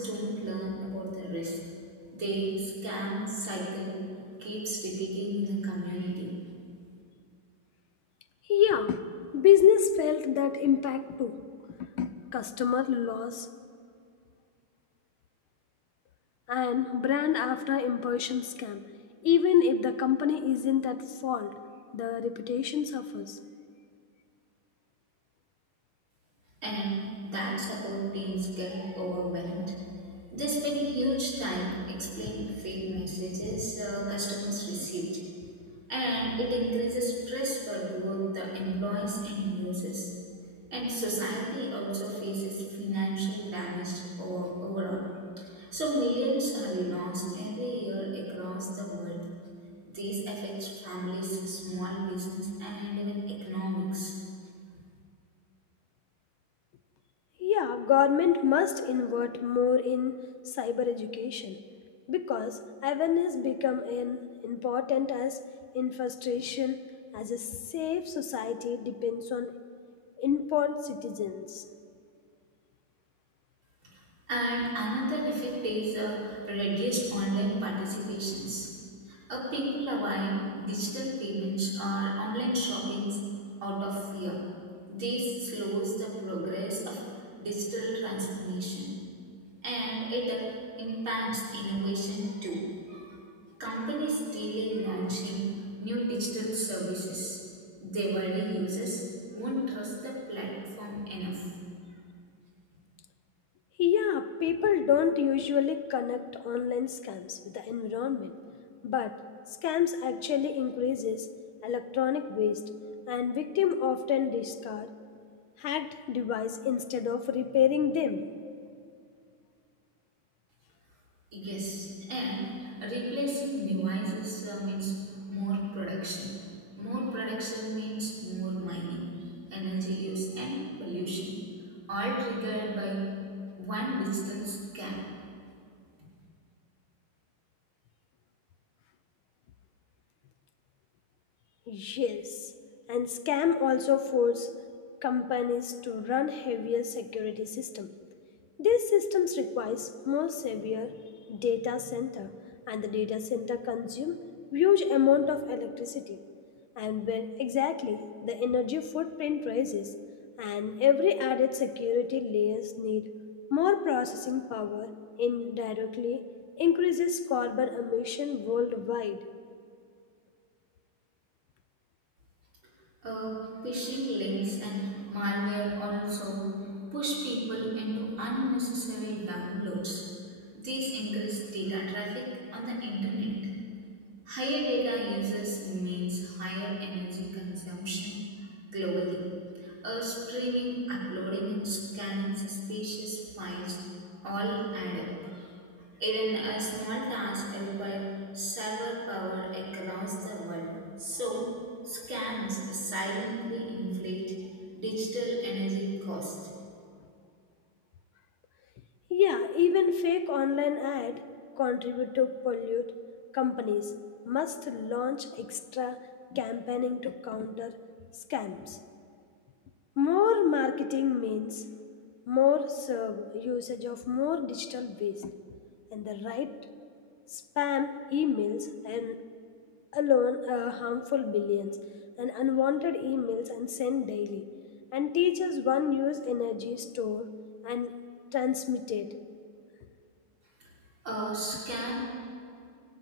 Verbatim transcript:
don't learn about the rest. The scam cycle keeps repeating in the community. Yeah, business felt that impact too. Customer loss and brand after impression scam. Even if the company isn't at fault, the reputation suffers. And that support teams get overwhelmed. They spend huge time explaining fake messages uh, customers received, and it increases stress for both the employees and users. And society also faces financial damage o- overall. So millions are lost every year across the world. These affect families, small business, and even economics. Yeah, government must invert more in cyber education because awareness become an important as infiltration as a safe society depends on informed citizens. And another effect is uh, reduced online participations. Uh, people avoid digital payments or online shoppings out of fear. This slows the progress of digital transformation, and it uh, impacts innovation too. Companies delay launching new digital services. They worry users won't trust the platform enough. Yeah, people don't usually connect online scams with the environment, but scams actually increases electronic waste and victims often discard hacked device instead of repairing them. Yes, and replacing devices uh, means more production. More production means more mining, energy use, and pollution, all triggered by one digital scam. Yes, and scam also force companies to run heavier security system. These systems requires more severe data center and the data center consume huge amount of electricity. And when exactly the energy footprint rises and every added security layers need more processing power indirectly increases carbon emission worldwide. Uh, phishing links and malware also push people into unnecessary downloads. These increase data traffic on the internet. Higher data users means higher energy consumption globally. Uh, streaming, uploading, and scanning suspicious files all add up. Even a small task requires server power across the world. So, scams silently inflate digital energy cost. Yeah, even fake online ad contribute to pollute. Companies must launch extra campaigning to counter scams. More marketing means more serve usage of more digital waste and the right spam emails and alone are harmful billions and unwanted emails and sent daily and teachers one use energy store and transmitted. A scam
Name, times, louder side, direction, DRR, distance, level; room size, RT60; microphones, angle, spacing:
voice 1, 0.0-1.6 2.1-4.0 4.4-6.3 26.6-29.7 30.3-35.2 35.9-40.1 40.7-45.0 45.4-49.2 49.8-54.1 73.9-74.0 74.3-78.7 79.1-83.2 83.6-84.4 84.9-87.0 87.4-88.9 89.6-90.5 90.8-93.2 93.6-95.5 95.8-97.4 97.8-99.0 99.3-101.5 121.3-126.5 126.8-131.4 131.9-133.0 133.6-135.0 173.0-180.0 180.5-183.4 184.3-188.2 188.7-189.2 189.5-193.8 194.2-195.5 196.0-198.1 198.3-201.5 201.8-204.3 204.7-206.5 241.0-242.0, right 1 dB, 75° right, -5 dB, 6.6 m, -33 dB
voice 2, 8.5-11.4 11.8-13.5 16.5-18.9 19.2-21.5 21.9-23.4 33.5-33.6 57.4-60.3 60.6-61.6 62.1-65.4 65.7-66.8 67.1-69.5 70.2-71.6 103.8-108.3 108.8-109.2 109.6-111.3 111.6-112.6 113.1-114.9 115.6-118.2 141.7-142.5 142.9-144.5 145.0-147.9 148.6-151.0 151.3-152.3 152.7-154.2 154.5-156.2 156.8-159.9 160.4-163.1 163.5-164.9 165.2-166.3 166.6-169.2 209.1-211.2 211.6-213.0 213.3-213.9 214.3-216.0 216.3-217.8 218.3-218.8 220.0-221.6 222.3-225.3 225.9-226.6 227.3-229.2 229.9-231.8 232.2-234.4 234.9-237.3 237.6-237.9 238.3-239.1, left 8 dB, 80° left, 12 dB, 1.7 m, -28 dB
25.0 x 16.5 x 9.1 m, 2.3 s
omnidirectional pair, 2.3 m